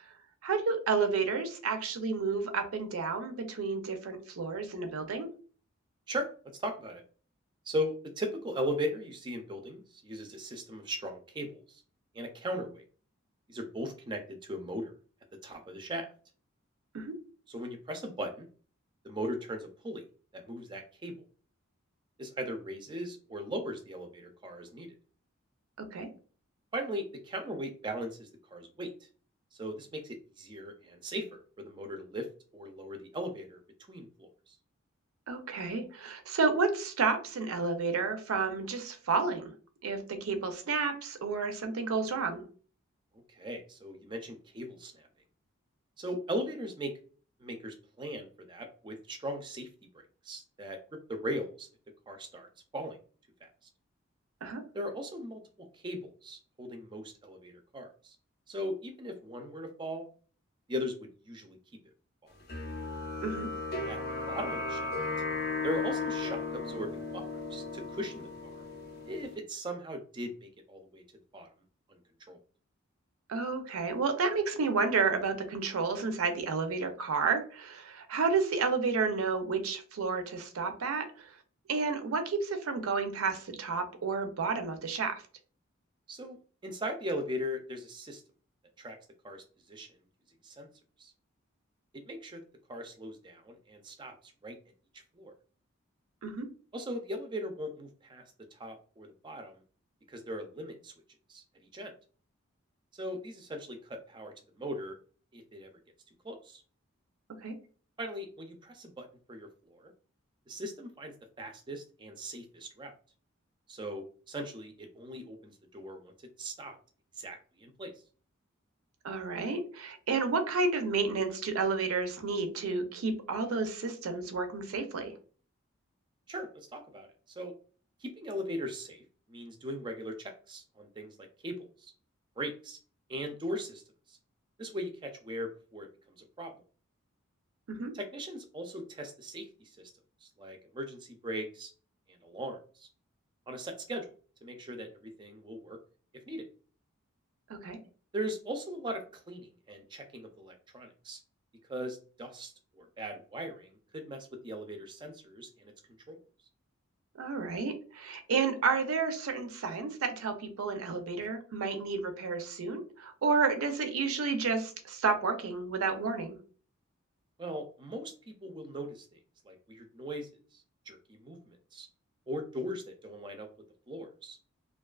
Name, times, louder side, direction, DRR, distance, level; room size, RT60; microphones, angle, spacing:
voice 1, 0.4-5.3 16.9-17.1 25.8-26.1 35.3-39.5 39.8-42.4 54.4-54.6 63.2-63.5 73.3-81.3 81.7-85.2 96.2-96.5 107.4-107.5 119.0-125.1 137.7-137.9 147.5-147.8 157.2-166.4, right 4 dB, 85° right, 7 dB, 0.5 m, -31 dB
voice 2, 6.1-7.0 7.7-11.8 12.1-12.8 13.5-15.0 15.4-16.1 17.5-18.5 19.0-20.0 20.3-21.2 22.2-24.9 26.7-28.9 29.5-32.3 32.5-33.6 33.9-34.6 43.3-45.1 46.0-46.9 47.4-49.7 50.2-50.8 51.1-51.7 52.1-52.5 52.7-53.0 53.4-53.5 54.7-58.2 58.5-60.1 60.7-61.6 62.2-62.3 63.9-64.0 64.3-65.0 65.6-67.2 67.5-68.7 69.1-71.0 71.3-71.5 71.9-72.0 72.3-72.4 86.1-88.2 88.8-89.0 89.2-89.9 90.4-90.7 91.0-91.1 92.1-92.4 92.7-94.1 94.4-94.6 95.2-95.3 96.7-98.2 98.5-99.6 100.1-100.9 101.3-101.9 102.9-105.0 105.3-105.7 106.2-106.6 108.0-109.9 110.5-112.9 113.7-116.8 117.2-117.9 126.3-127.1 127.4-127.5 128.0-129.0 129.3-131.9 132.4-132.8 133.1-133.8 134.1-134.2 134.6-135.9 136.2-136.5 137.9-139.8 140.2-141.7 142.2-142.9 143.5-144.1 144.4-145.8 146.3-146.5 148.1-151.2 151.7-155.7 156.1-156.2 167.4-169.2 169.5-171.9 172.3-173.5 173.9-174.4, equal, 20° right, 6 dB, 0.3 m, -39 dB
sound 1, 62.5-69.4, left 3 dB, 45° left, 0.4 m, -36 dB
2.6 x 2.3 x 2.2 m, 0.40 s
head